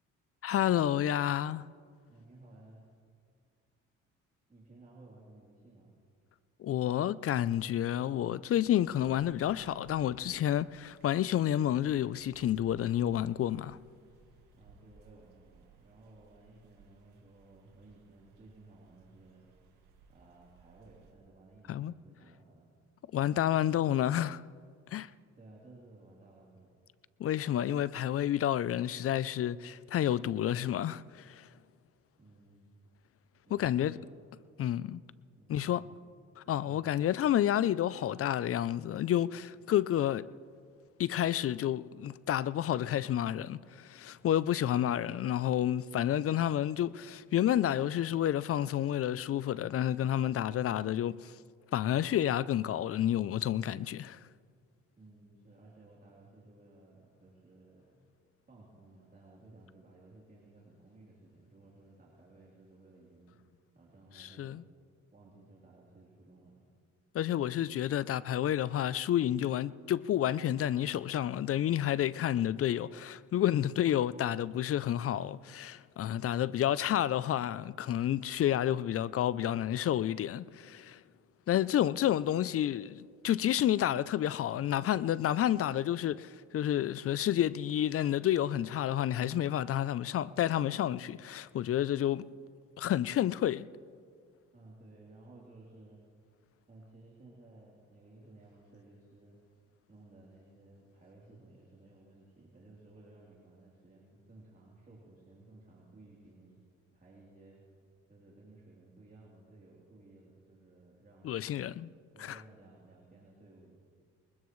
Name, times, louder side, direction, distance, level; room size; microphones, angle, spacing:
voice 1, 0.4-1.6 6.6-13.8 21.7-21.9 23.1-24.4 24.9-25.1 27.2-31.5 33.5-34.0 34.6-35.0 35.5-35.8 36.4-40.3 41.0-51.3 51.7-54.2 64.2-64.6 67.1-81.0 81.5-92.3 92.8-93.7 111.2-111.9 112.2-112.4, left 11 dB, 50° left, 0.4 m, -30 dB
voice 2, 2.1-2.8 4.5-5.9 14.5-19.5 20.1-22.7 25.4-26.7 32.2-32.7 33.4-34.0 35.4-35.9 36.4-36.8 55.0-57.9 58.5-63.4 63.7-64.7 65.1-66.5 94.5-96.0 96.7-99.4 99.9-106.6 106.9-107.6 108.1-111.6 112.1-113.8, right 2 dB, 30° right, 3.4 m, -57 dB
sound 1, 8.5-21.1, right 5 dB, 85° right, 2.0 m, -61 dB
22.5 x 20.0 x 3.2 m
cardioid pair, 90°, 30 cm